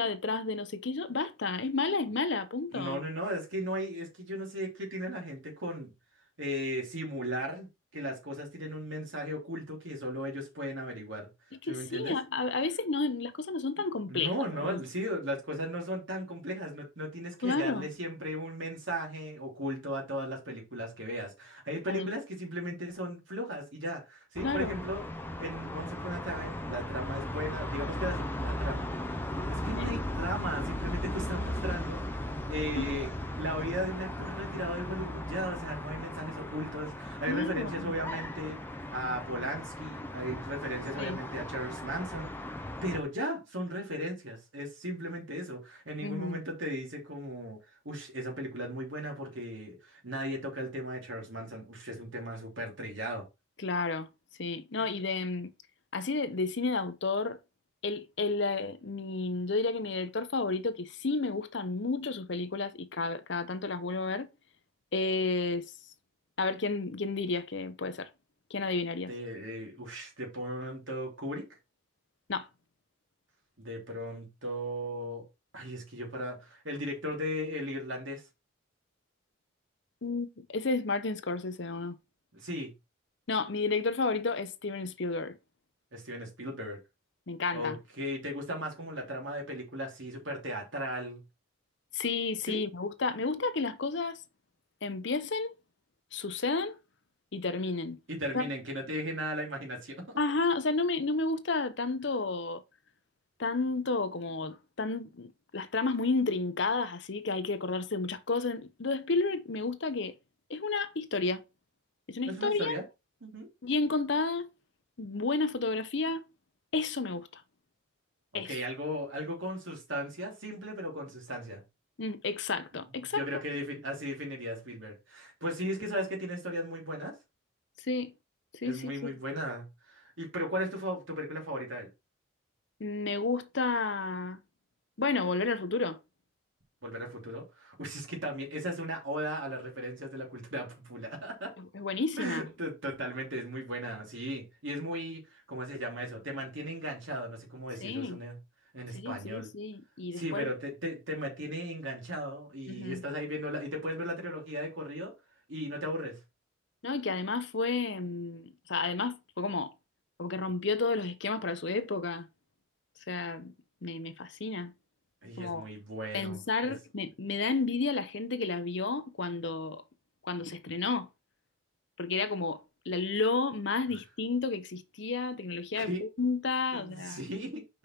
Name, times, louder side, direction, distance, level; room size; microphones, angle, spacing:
voice 1, 0.0-3.0 11.7-14.8 17.4-17.9 21.9-22.1 24.4-24.8 29.8-29.9 32.8-33.0 37.3-37.9 41.0-41.2 46.0-46.4 53.6-54.1 54.4-55.5 55.9-57.4 57.8-64.3 64.9-65.7 66.4-68.1 68.5-69.1 72.3-72.5 80.0-82.0 83.3-85.4 87.3-87.8 91.9-94.2 94.8-95.5 96.1-96.8 97.3-98.0 98.3-98.5 100.2-102.6 103.4-110.1 110.5-111.4 112.1-112.7 113.6-114.5 115.0-116.2 116.7-117.4 118.3-118.5 122.0-123.2 127.9-128.1 128.6-129.2 132.8-134.4 135.0-136.0 141.6-142.4 147.8-148.2 148.9-150.5 152.7-153.0 156.8-159.7 160.2-162.3 163.1-163.5 163.8-164.7 165.4-165.7 166.1-169.8 170.2-171.1 172.0-172.6 172.9-177.2, left 3 dB, 60° left, 0.8 m, -31 dB
voice 2, 2.7-5.9 6.4-11.3 11.7-12.2 14.1-25.0 25.4-32.1 32.5-33.1 33.4-38.6 38.9-42.3 42.6-47.6 47.8-53.2 69.1-71.4 73.6-75.3 75.5-78.2 82.3-82.7 85.9-86.8 87.5-91.2 92.5-92.6 98.1-100.1 112.3-112.8 113.2-113.5 118.3-121.6 123.1-127.1 128.6-131.9 136.8-141.5 142.2-148.4 148.7-149.5 150.1-155.1 155.5-156.2 165.2-166.7 175.7-176.0 176.7-177.8, equal, 70° right, 2.9 m, -36 dB
sound 1, 24.4-43.0, left 1 dB, 10° left, 0.6 m, -37 dB
5.5 x 5.2 x 4.3 m
head